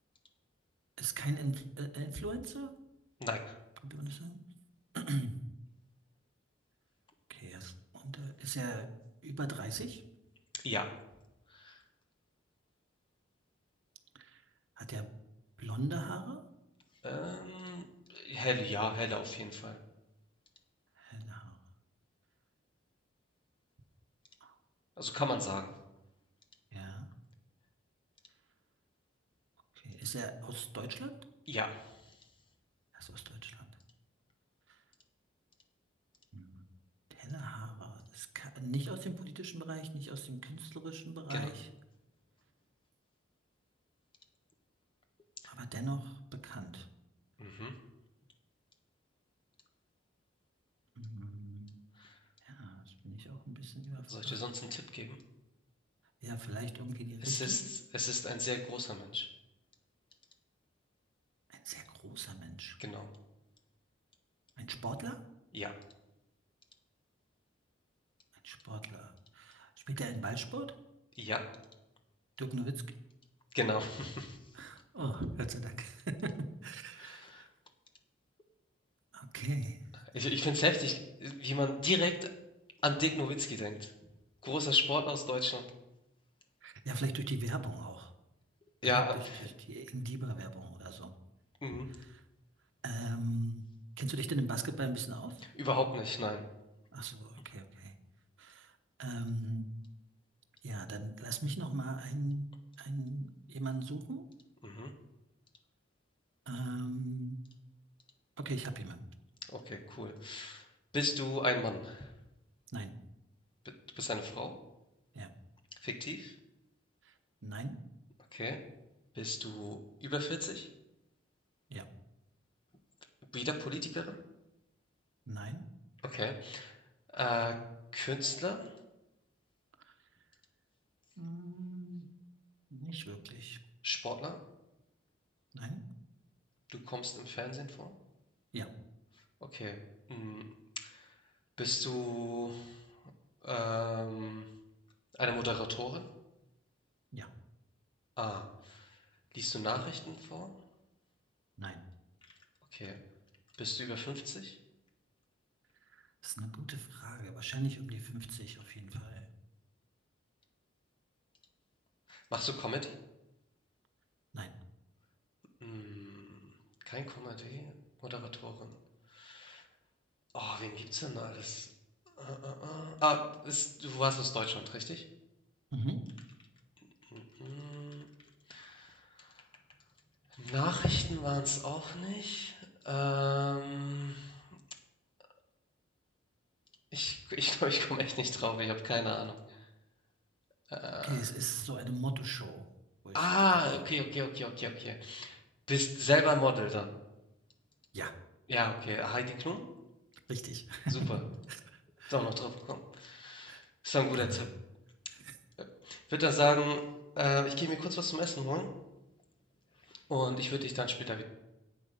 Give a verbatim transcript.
Ist kein Inf äh, Influencer? Nein. Könnte man das sagen? Okay, ist, und, äh, ist er über dreißig? Ja. Hat er blonde Haare? Ähm, helle, ja, helle auf jeden Fall. Helle Haare. Also kann man sagen. Ja. Okay. Ist er aus Deutschland? Ja. Er ist aus Deutschland. Hm. Helle Haare. Es kann, nicht aus dem politischen Bereich, nicht aus dem künstlerischen Genau. Bereich, aber dennoch bekannt. Mhm. Hm. Ja, das bin ich auch ein bisschen Soll ich dir sonst überfragt. einen Tipp geben? Ja, vielleicht irgendwie die Es Richtung. ist, es ist ein sehr großer Mensch. Ein sehr großer Mensch. Genau. Ein Sportler? Ja. Ein Sportler. Spielt er in Ballsport? Ja. Dirk Nowitzki? Genau. Oh, Gott sei Dank. Okay. Ich, ich finde es heftig, wie man direkt an Dirk Nowitzki denkt. Großer Sportler aus Deutschland. Ja, vielleicht durch die Werbung auch. Ja. Durch, durch die Ingdiba-Werbung oder so. Mhm. Ähm, kennst du dich denn im Basketball ein bisschen aus? Überhaupt nicht, nein. Ach so, okay, okay. Ähm, ja, dann lass mich noch mal einen, einen, jemanden suchen. Mhm. Ähm, okay, ich habe jemanden. Okay, cool. Bist du ein Mann? Nein. B- Du bist eine Frau? Ja. Fiktiv? Nein. Okay. Bist du über vierzig? Ja. Wieder Politikerin? Nein. Okay. Äh, Künstler? Hm, nicht wirklich. Sportler? Nein. Du kommst im Fernsehen vor? Ja. Okay. Mm. Bist du ähm, eine Moderatorin? Ja. Ah. Liest du Nachrichten vor? Nein. Okay. Bist du über fünfzig? Das ist eine gute Frage. Wahrscheinlich um die fünfzig auf jeden Fall. Machst du Comedy? Nein. Mm, kein Comedy. Moderatorin. Oh, wen gibt's denn da alles? Äh, äh, äh. Ah, ist, du warst aus Deutschland, richtig? Mhm. Mm, Nachrichten waren es auch nicht. Ähm, ich ich glaube, ich komme echt nicht drauf. Ich habe keine Ahnung. Okay, Äh, es ist so eine Motto-Show, wo ich ah, mitmache. okay, okay, okay, okay, okay. Bist selber Model dann? Ja, Ja, okay. Heidi Klum? richtig. Super. Ist auch noch drauf gekommen. Ist doch ein guter Tipp. Ich würde dann sagen, äh, ich gehe mir kurz was zum Essen holen und ich würde dich dann später wieder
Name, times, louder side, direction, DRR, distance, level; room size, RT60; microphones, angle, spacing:
voice 1, 1.0-2.7 3.8-4.4 4.9-5.4 7.3-8.9 9.2-10.0 14.2-14.4 14.8-15.1 15.6-16.4 21.0-21.6 24.4-24.5 26.7-27.1 29.8-31.1 32.9-33.7 34.7-34.8 36.3-36.6 37.1-41.7 45.5-46.9 51.0-51.8 52.4-54.4 56.2-57.6 61.5-62.8 64.6-65.2 68.4-70.7 72.4-72.7 74.5-76.3 76.6-77.5 79.1-79.8 80.2-80.4 86.6-88.1 88.8-91.1 91.9-92.2 92.8-93.6 94.0-95.4 96.9-97.9 98.4-99.7 100.6-102.5 102.8-104.2 106.5-107.4 108.4-109.1 112.7-112.9 115.1-115.3 117.0-117.1 117.4-117.7 121.7-121.9 125.3-125.6 129.8-129.9 131.2-132.1 132.7-133.6 135.5-135.8 138.5-138.7 147.1-147.3 151.6-151.8 155.9-159.3 164.3-164.5 175.7-176.0 191.0-192.7 193.0-193.8 197.9-198.1 200.3-201.0 201.5-202.3 203.5-203.6 204.2-204.5 205.1-205.4, right 2 dB, 75° right, 7 dB, 0.9 m, -40 dB
voice 2, 3.2-3.6 10.6-10.9 11.5-11.8 17.0-19.8 25.0-25.7 31.5-31.8 41.3-41.5 47.4-47.7 52.0-52.1 54.1-55.2 57.2-59.3 62.8-63.1 65.5-65.7 71.2-71.4 73.5-74.4 76.9-77.5 80.1-82.3 82.8-83.9 84.4-85.6 88.8-89.5 91.6-91.9 95.5-96.4 104.6-104.9 109.5-110.6 110.9-112.1 114.0-114.5 115.8-116.3 118.3-118.6 119.1-120.7 123.3-124.2 126.0-126.8 127.1-127.5 127.9-128.7 133.8-134.4 136.7-137.9 139.5-139.8 140.1-140.5 140.8-141.1 141.6-142.8 143.4-144.5 145.2-146.0 148.2-148.9 149.3-150.5 152.7-153.0 153.6-154.6 162.1-162.9 165.6-166.4 166.9-167.7 168.0-168.7 169.1-169.6 170.3-171.7 172.2-175.0 177.1-178.1 178.5-179.3 180.3-184.5 186.9-189.6 190.7-191.2 193.1-195.4 195.7-197.0 198.5-199.7 200.9-201.2 202.1-204.4 205.8-206.8 207.2-208.7 209.9-211.2, left 2 dB, 25° left, 6 dB, 1.2 m, -35 dB
10.5 x 8.3 x 5.3 m, 0.91 s
head